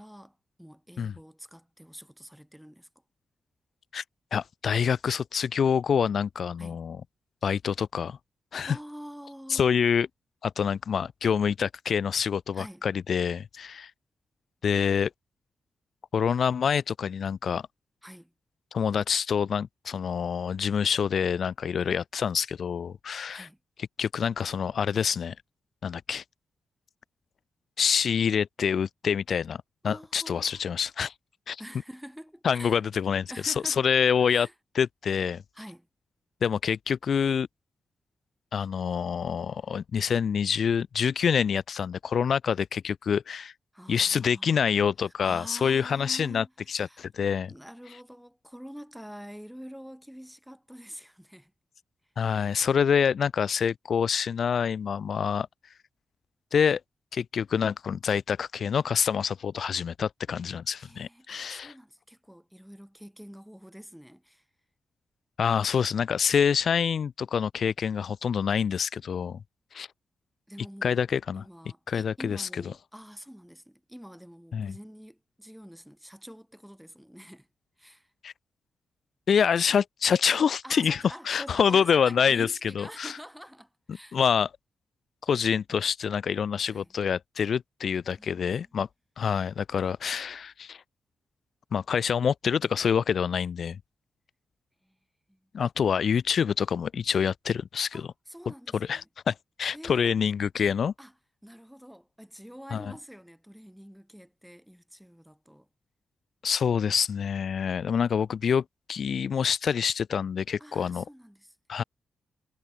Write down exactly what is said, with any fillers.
はもう英うん。語を使ってお仕事されてるんですか？いや、大学卒業後はなんかあはい。の、バイトとか、ああ、そういう、あとなんかまあ、業務委託系の仕事ばはい。っかりで、で、コロナ前とかになんか、はい。友達となんか、その、事務所でなんかいろいろやってたんですけど、はい。結局なんかその、あれですね。なんだっけ。仕入れて売ってみたいな、あな、ちょっと忘れちゃいました。あ。単語が出てこないんですけど、そ、それをやってて、はい。でも結局、あのー、にせんにじゅう、じゅうきゅうねんにやってたんで、コロナ禍で結局輸出できあないよとか、そういう話になあ、ってきちゃってて、ああ、なるほど。コロナ禍、いろいろ厳しかったですよね。はい。それでなんか成功しないままで、結局なんかこの在宅系のカスタマーサポート始めたって感じなんですよね。へえ、あ、そうなんです。結構いろいろ経験が豊富ですね。ああ、そうです。なんか正社員とかの経験がほとんどないんですけど、でももう一回だけかな。一今、い、回だけですけど。今はもう、ああ、そうなんですね。今はでももう個はい。人に事業主の社長ってことですもんね。いや、社、社長ってあ、いう 社長、あ、ごめん、ごほどでめんなさい。なんかはないで認識が すけど、まあ、個人としてなんかいろんな仕はい。事をやってるっていうだけで、えまあ、はい。だから、まあ会社を持ってるとかそういうわけではないんで、あとは YouTube とかも一応やってるんですけあ、ど、そうなんでトトレ、すね。はい。トレーニング系の、あ、なるほど。あ、需要ありはい。ますよね。トレーニング系って YouTube だと。そうですね。でもなんか僕病気もしたりしてたんで結構ああ、そあの、うなんですね。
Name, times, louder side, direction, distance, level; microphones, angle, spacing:
voice 1, 0.0-2.9 6.6-6.8 8.7-9.9 12.5-12.8 18.0-18.3 23.3-23.6 29.8-30.6 31.6-32.8 33.3-33.8 34.3-34.5 35.5-35.9 43.7-44.6 45.2-47.0 47.5-51.5 60.8-64.4 70.5-71.0 71.3-77.5 77.8-78.1 80.6-84.2 86.7-87.0 88.1-88.7 94.8-95.0 95.3-95.4 97.9-99.1 99.7-100.1 101.0-101.1 101.4-105.7 110.6-111.6, equal, ahead, 3.8 m, -46 dB
voice 2, 4.3-7.0 7.4-8.2 8.5-8.8 9.5-10.1 10.4-13.9 14.6-15.1 16.1-17.6 18.7-23.5 24.0-25.4 25.8-26.2 27.8-31.1 31.5-31.6 32.4-34.5 34.8-35.4 36.4-37.5 38.5-43.5 43.9-47.5 52.2-55.5 56.5-56.8 57.1-61.7 65.4-69.4 69.7-69.9 70.8-71.4 71.9-72.5 74.5-74.7 78.2-78.3 79.3-82.5 82.8-83.1 84.1-84.5 85.2-88.9 89.2-90.8 91.7-93.8 95.5-98.1 98.7-99.0 99.3-100.9 102.7-102.9 106.4-111.0 111.7-111.8, left 7 dB, 65° left, 1.8 m, -26 dB
cardioid pair, 85°, 0 cm